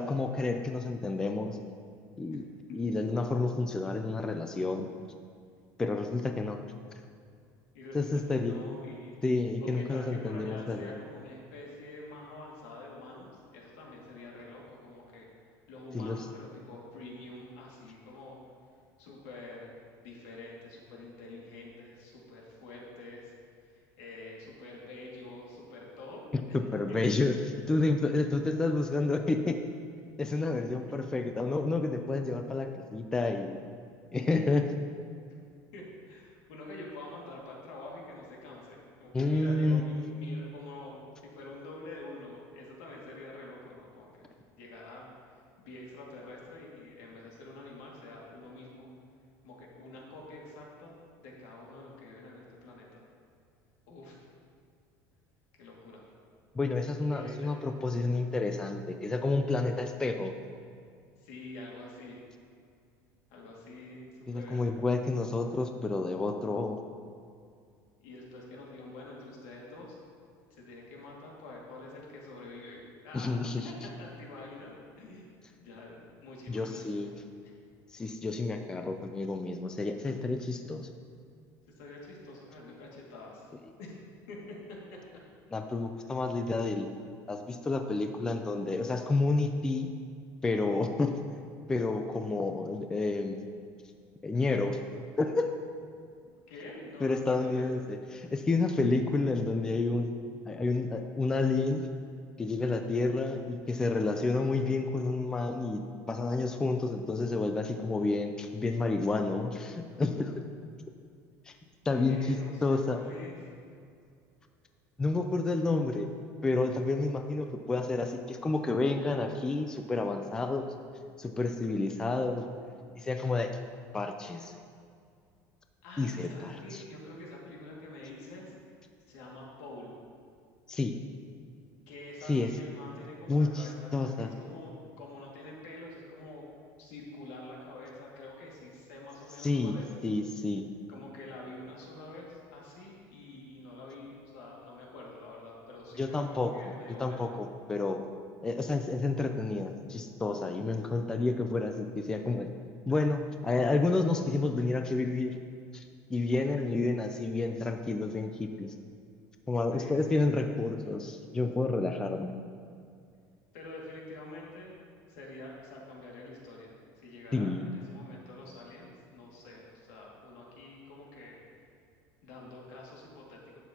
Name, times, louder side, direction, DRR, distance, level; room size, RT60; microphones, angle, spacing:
voice 1, 0.0-1.6 2.2-2.5 2.7-4.9 5.8-6.6 7.9-8.6 9.2-11.0 15.9-16.2 26.3-27.4 27.7-29.6 30.2-33.6 34.1-34.7 39.1-40.0 56.5-60.3 64.3-66.8 73.1-73.7 76.5-77.1 77.9-80.9 85.5-86.9 87.3-89.9 90.4-91.2 91.7-93.4 94.2-94.8 95.2-95.5 97.0-100.1 100.5-101.9 102.4-105.8 106.1-110.4 111.5-111.6 111.9-113.0 115.0-116.1 116.4-120.7 121.2-122.5 122.9-123.5 123.9-124.5 126.0-126.8 130.7-131.0 132.3-132.5 133.3-134.3 139.4-139.8 140.0-140.7 146.0-146.7 147.0-148.0 148.4-152.5 152.9-155.3 155.7-155.8 156.1-158.7 159.5-162.4 167.3-167.7, left 3 dB, 10° left, 5 dB, 0.3 m, -30 dB
voice 2, 7.7-9.2 9.6-15.3 15.7-18.4 19.0-19.7 20.0-23.3 23.6-26.6 26.9-27.2 35.7-44.2 44.5-48.9 49.4-53.0 53.9-54.2 55.6-56.0 57.0-57.5 61.2-62.2 63.3-64.7 68.0-70.0 70.5-73.3 73.6-75.3 75.6-77.5 81.8-83.5 83.8-84.0 84.3-85.2 96.5-97.7 111.9-113.3 125.8-128.5 129.1-129.9 131.9-136.5 136.8-139.9 140.9-147.3 159.7-160.4 163.5-171.4 172.2-173.6, left 2 dB, 85° left, -3 dB, 2.1 m, -47 dB
11.5 x 7.9 x 2.9 m, 2.3 s
cardioid pair, 170°, 7 cm